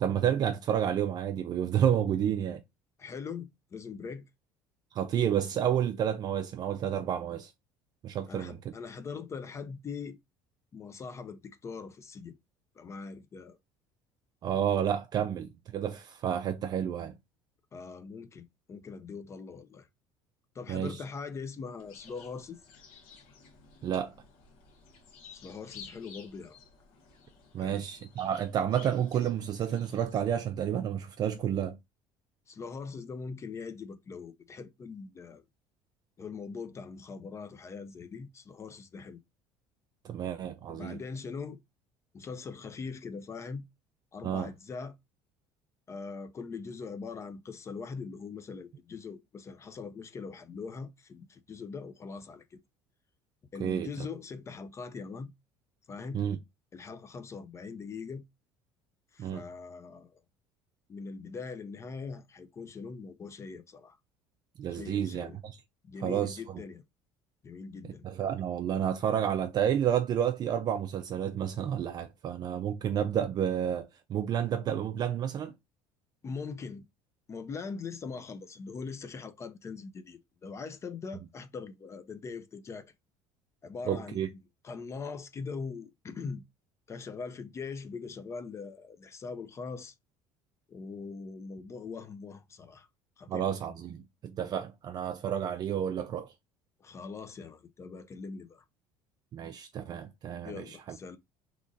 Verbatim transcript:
طب ما ترجع تتفرج عليهم عادي ويفضلوا موجودين يعني. حلو، بريزون بريك. خطير، بس اول ثلاث مواسم، اول ثلاث اربع مواسم، مش اكتر انا ح... من كده. انا حضرت لحد ما صاحب الدكتوره في السجن، فما عارف ده. اه لا كمل انت كده في حتة حلوة يعني. آه ممكن ممكن اديه طلة والله. طب حضرت ماشي. حاجه اسمها سلو هورسز؟ لا. سلو هورسز حلو برضه يا عم. ماشي، ع- انت عامة قول كل المسلسلات اللي انت اتفرجت عليها عشان تقريبا انا ما شفتهاش كلها. سلو هورسز ده ممكن يعجبك لو بتحب ال- لو الموضوع بتاع المخابرات وحياة زي دي. سلو هورسز ده حلو. تمام عظيم. بعدين شنو؟ مسلسل خفيف كده فاهم، أربع اه. أجزاء. آه كل جزء عبارة عن قصة لوحده، اللي هو مثلا الجزء مثلا حصلت مشكلة وحلوها في في الجزء ده وخلاص على كده. اوكي طب. الجزء ست حلقات يا مان، فاهم؟ امم. الحلقة خمسة وأربعين دقيقة. امم. فمن البداية للنهاية حيكون شنو الموضوع شيق بصراحة. جميل لذيذ يعني. جميل. جميل خلاص جدا يعني. جميل جدا. اتفقنا والله. انا هتفرج على تقريبا لغايه دلوقتي اربع مسلسلات مثلا ولا حاجه، فانا ممكن نبدا بموبلاند. ابدا بموبلاند مثلا. ممكن. موبلاند لسه ما خلص، اللي هو لسه في حلقات بتنزل جديد. لو عايز تبدأ احضر ذا داي اوف ذا جاكل. عبارة اوكي. عن قناص كده وكان شغال في الجيش وبقى شغال ل- لحسابه الخاص. وموضوع وهم وهم صراحة خطير. خلاص عظيم اتفقنا، انا هتفرج عليه واقول لك رايي. خلاص يا مان، انت بكلمني بقى. ماشي تمام تمام يا باشا يلا حبيبي. سلام.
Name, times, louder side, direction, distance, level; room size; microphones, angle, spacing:
voice 1, 0.0-2.6 4.9-7.5 8.0-8.8 14.4-17.1 20.7-21.0 23.8-24.1 27.5-31.8 40.0-41.0 44.2-44.5 53.6-54.1 56.1-56.4 59.2-59.4 64.6-65.6 66.0-66.6 67.8-75.5 83.9-84.3 93.3-96.3 99.3-101.0, right 9 dB, 40° right, 0.4 m, -30 dB
voice 2, 3.0-4.2 8.3-10.2 10.7-12.3 12.8-13.6 17.7-19.9 20.5-22.6 25.3-26.6 27.6-27.8 32.5-35.4 36.2-39.2 40.7-41.6 42.1-43.6 44.1-45.0 45.9-52.6 53.5-55.3 55.9-56.2 56.7-58.2 59.1-60.2 60.9-64.0 64.7-65.4 65.8-66.8 67.4-68.1 76.2-76.9 77.3-82.9 83.6-84.4 84.6-86.4 86.9-89.9 90.7-92.9 93.2-93.5 96.8-98.6 100.4-101.2, left 5 dB, 30° left, 0.4 m, -41 dB
sound 1, 21.8-30.2, left 6 dB, 75° left, 1.2 m, -53 dB
2.9 x 2.4 x 3.8 m
supercardioid pair, 110°, 10 cm